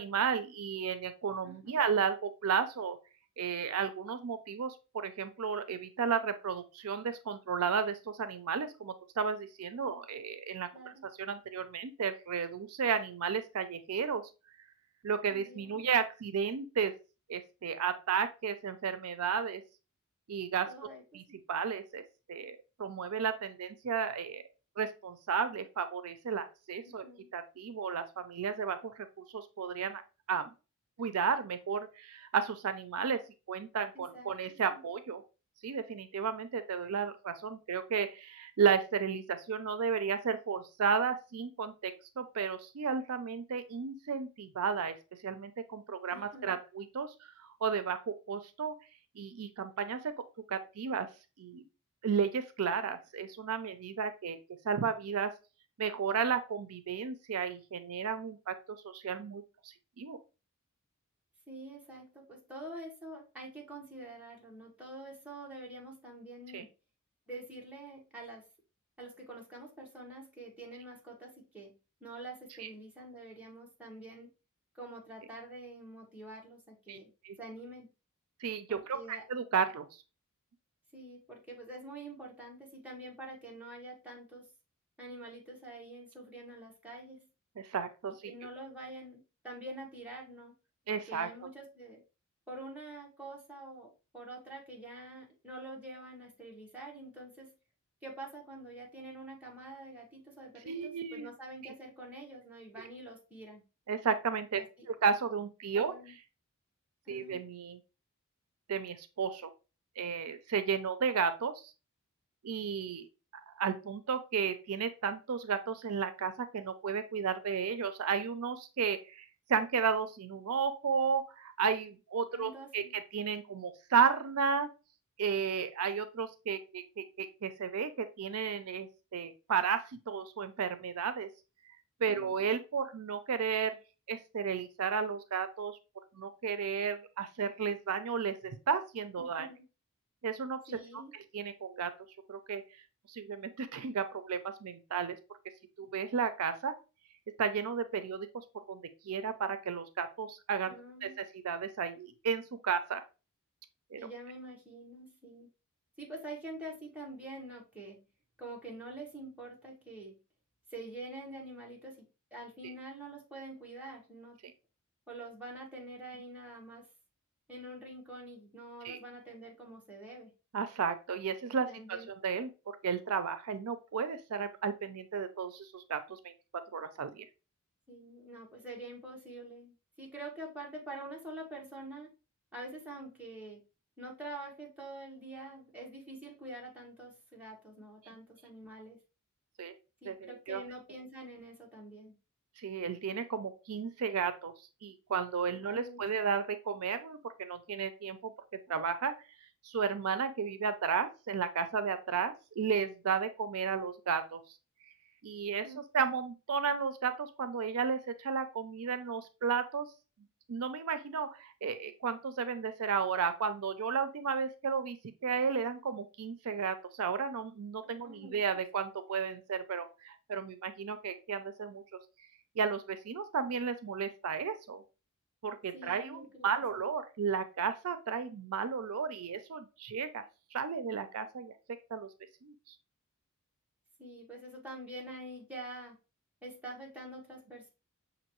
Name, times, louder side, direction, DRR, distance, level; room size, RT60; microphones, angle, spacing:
voice 1, 0.0-3.0 3.4-10.7 11.2-14.3 15.0-16.9 17.3-19.6 20.3-20.7 21.1-21.2 21.5-22.0 22.3-24.4 24.8-27.0 27.3-29.1 29.3-30.0 30.3-30.5 31.0-33.2 33.5-35.2 35.6-45.0 45.2-47.3 47.6-48.7 49.2-50.1 50.5-51.1 51.4-51.6 52.0-54.4 54.6-55.3 55.8-59.4 60.0-60.2 66.5-66.6 72.6-72.7 76.9-77.0 77.2-77.4 78.4-79.9 87.6-88.1 90.9-91.3 100.7-101.3 103.9-104.6 104.9-105.9 107.1-107.8 108.7-109.5 110.0-111.6 112.4-113.1 113.5-124.7 125.2-131.3 132.0-133.8 134.1-135.8 136.1-139.5 140.2-140.8 141.3-141.9 142.3-142.6 143.1-145.2 145.8-146.7 147.4-150.7 151.0-153.0 153.9-154.0 162.6-162.7 168.8-169.0 170.5-177.3 189.6-189.7 190.1-190.6 192.6-194.5 194.8-199.1 199.6-204.4 205.2-205.7 205.9-209.9 210.5-221.8 222.6-224.8 225.4-230.2 230.5-231.5 231.9-232.1 232.4-232.5, right 6 dB, 85° right, 11 dB, 0.5 m, -33 dB
voice 2, 1.4-1.9 9.8-10.0 10.7-11.0 15.3-15.8 20.7-21.4 26.8-27.3 33.9-34.8 46.1-46.6 61.5-66.7 67.3-68.4 69.0-71.7 72.0-74.3 74.7-77.1 77.4-77.9 78.7-79.2 80.9-84.5 85.0-87.3 88.2-90.5 90.9-92.0 92.5-97.5 98.0-103.6 104.5-104.6 105.7-106.1 107.0-107.4 122.3-123.0 132.1-132.4 139.2-139.6 140.7-141.1 150.7-151.2 154.0-155.5 156.0-158.0 158.4-160.2 160.7-162.0 162.3-164.4 165.1-166.9 167.5-170.3 171.5-172.1 177.9-179.7 180.0-182.1 182.5-183.6 184.0-189.0 190.0-192.2 195.5-196.0 205.6-205.8 217.8-218.4 225.7-226.5 234.0-236.0 236.4-237.7, right 1 dB, 5° right, -3 dB, 1.3 m, -46 dB
6.2 x 2.6 x 2.9 m, 0.30 s
head